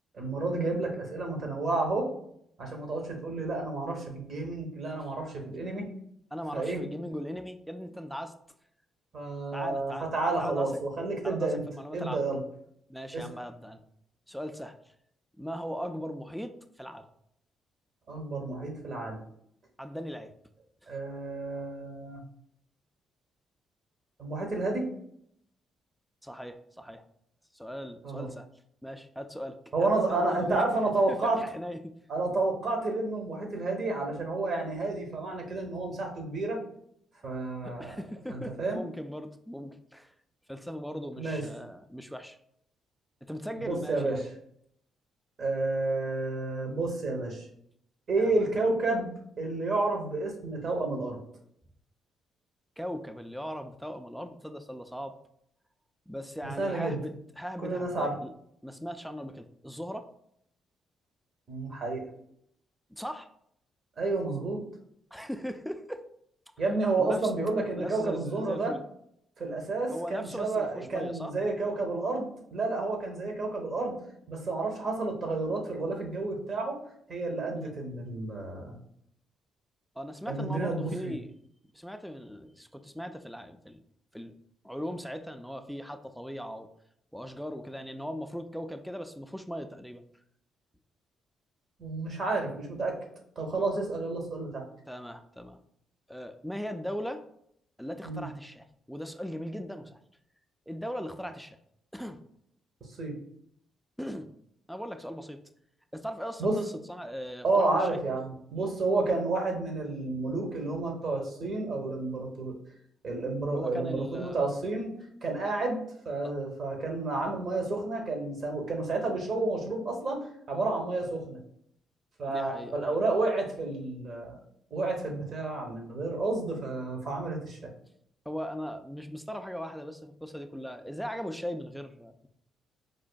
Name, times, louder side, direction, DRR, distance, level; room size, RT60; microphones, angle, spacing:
voice 1, 0.1-2.1 2.6-5.8 6.5-6.8 9.1-11.6 11.9-12.4 13.1-13.2 18.1-19.2 20.9-22.2 24.2-24.8 28.0-28.3 29.7-31.4 32.1-36.6 37.2-37.9 38.3-38.8 41.2-41.4 43.7-44.2 45.4-47.5 48.1-49.1 49.4-51.2 56.4-57.0 57.6-58.1 61.5-62.0 64.0-64.6 66.6-68.7 69.4-73.9 74.3-76.8 77.1-78.8 80.3-81.1 91.8-92.9 93.4-94.6 98.0-98.3 103.0-103.1 106.4-106.5 107.4-112.5 113.0-114.9 115.2-115.8 116.0-120.2 120.5-121.4 122.2-124.4 124.7-127.7, right 3 dB, 50° right, 2 dB, 1.0 m, -30 dB
voice 2, 6.3-8.3 9.5-10.1 10.4-10.7 11.2-12.2 12.9-13.8 14.3-14.8 15.4-16.5 16.8-17.1 19.8-20.3 26.2-27.0 27.5-28.5 28.8-30.7 31.1-31.9 37.6-40.1 40.5-42.4 43.3-44.3 48.2-48.5 52.8-55.1 56.1-58.3 58.6-60.1 62.9-63.3 65.1-66.0 67.0-67.3 67.8-68.8 69.9-71.3 77.5-77.7 80.0-81.3 81.7-83.8 84.1-84.3 84.6-86.7 87.1-90.0 94.9-95.6 96.1-97.2 97.8-100.0 100.7-101.6 101.9-102.2 104.0-104.3 104.7-105.4 105.9-108.0 113.6-114.4 116.2-116.3 122.3-123.0 128.3-132.3, equal, ahead, 8 dB, 0.3 m, -39 dB
5.0 x 2.5 x 2.2 m, 0.71 s
cardioid pair, 90°, 0 cm